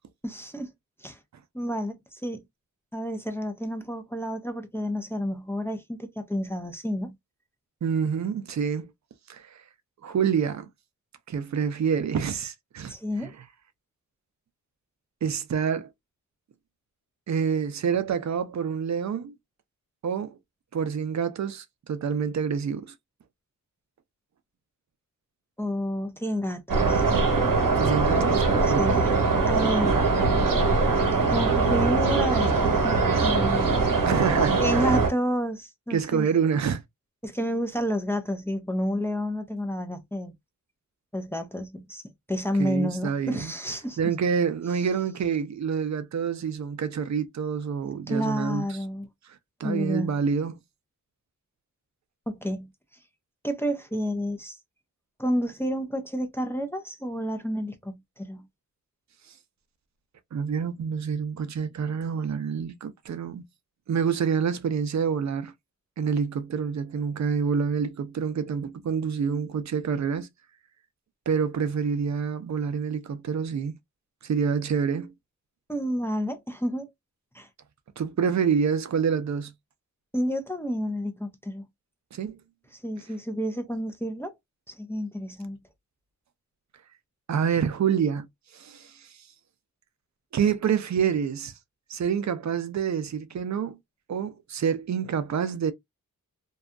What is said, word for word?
Vale, sí. A ver, se relaciona un poco con la otra porque, no sé, a lo mejor hay gente que ha pensado así, ¿no? Ujú, sí. Julia, ¿qué prefieres? Sí. ¿Estar, eh, ser atacado por un león o por cien gatos totalmente agresivos? O cien gatos. ¿Por cien gatos? Sí. A ver, como que primero iba a escoger mm, cien gatos, Que no sé. escoger una. Es que me gustan los gatos, sí. Con un león no tengo nada que hacer. Los gatos, yo qué sé, Ok, pesan menos, está ¿no? bien. ¿Saben que no dijeron que los gatos si son cachorritos o ya son adultos? Claro, Está bien, es ya. válido. Ok. ¿Qué prefieres? ¿Conducir un coche de carreras o volar un helicóptero? Prefiero conducir un coche de carrera o volar en helicóptero. Me gustaría la experiencia de volar en helicóptero, ya que nunca he volado en helicóptero, aunque tampoco he conducido un coche de carreras, pero preferiría volar en helicóptero, sí. Sería chévere. Mm, Vale. ¿Tú preferirías cuál de las dos? Yo también un helicóptero. ¿Sí? Sí, si supiese conducirlo, sería interesante. A ver, Julia, ¿qué prefieres? ¿Ser incapaz de decir que no o ser incapaz de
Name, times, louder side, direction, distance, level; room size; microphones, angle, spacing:
voice 1, 0.2-0.7 1.0-1.2 1.5-2.4 2.9-7.1 12.9-13.3 25.6-27.0 28.6-29.2 29.5-30.0 31.3-33.7 34.6-36.3 37.2-40.3 41.1-42.0 42.3-44.0 48.1-49.1 49.6-50.1 52.3-52.7 53.4-54.6 55.2-58.4 75.7-76.9 77.3-77.5 80.1-81.6 82.7-84.3 84.7-85.6, equal, 10° left, 0.4 m, -30 dB
voice 2, 7.8-8.9 9.3-9.6 10.0-10.7 11.3-12.9 13.2-13.3 15.2-15.9 17.3-19.3 20.0-20.4 20.7-22.9 27.8-28.4 28.7-29.0 34.0-34.9 35.9-36.8 42.6-43.5 44.0-48.6 49.6-50.5 60.3-63.5 63.9-65.5 66.0-70.3 71.3-73.8 74.2-75.1 78.0-79.5 82.1-82.4 87.3-88.3 88.5-89.1 90.3-91.5 91.9-93.8 94.1-95.7, right 7 dB, 60° right, 0.5 m, -27 dB
sound 1, 26.7-35.1, right 4 dB, 90° right, 0.9 m, -22 dB
2.7 x 2.2 x 2.3 m
wide cardioid pair, 120°, 32 cm